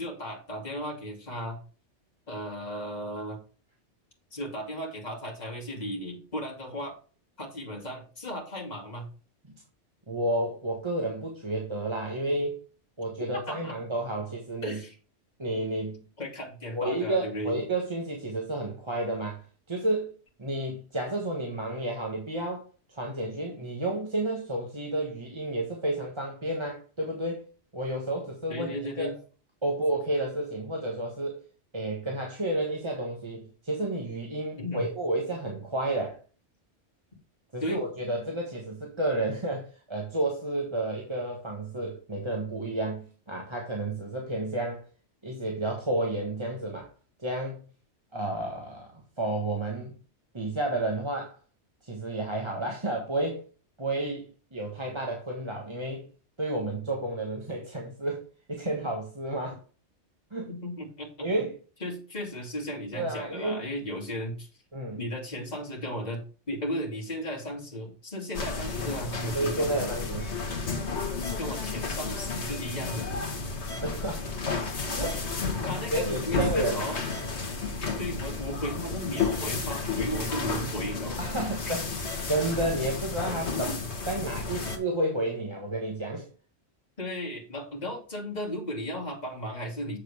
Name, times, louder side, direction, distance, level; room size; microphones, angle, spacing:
voice 1, 0.0-1.6 2.3-3.4 4.3-7.0 7.4-9.1 13.3-13.8 14.6-15.0 16.2-17.5 28.5-29.1 34.6-34.8 37.6-37.8 60.5-61.3 61.8-64.5 65.0-69.7 71.4-73.2 75.6-77.0 78.0-81.2 81.6-81.8 87.0-90.0, equal, 35° left, 2.5 m, -35 dB
voice 2, 10.1-12.6 13.0-14.8 15.4-16.0 16.7-20.1 20.4-27.4 27.7-29.1 29.6-31.4 31.7-36.2 37.5-44.8 45.2-46.9 47.2-47.6 48.1-49.9 50.3-51.3 51.8-53.4 53.8-56.1 56.4-58.2 58.5-59.6 60.3-60.5 61.2-61.5 62.9-63.6 64.7-65.0 69.3-70.3 73.8-74.2 75.0-75.1 75.9-76.8 81.2-81.9 82.3-83.8 84.0-86.3, right 1 dB, 25° right, 1.5 m, -31 dB
sound 1, 68.3-84.8, left 4 dB, 70° left, 1.8 m, -32 dB
7.7 x 6.9 x 3.5 m
omnidirectional pair, 1.2 m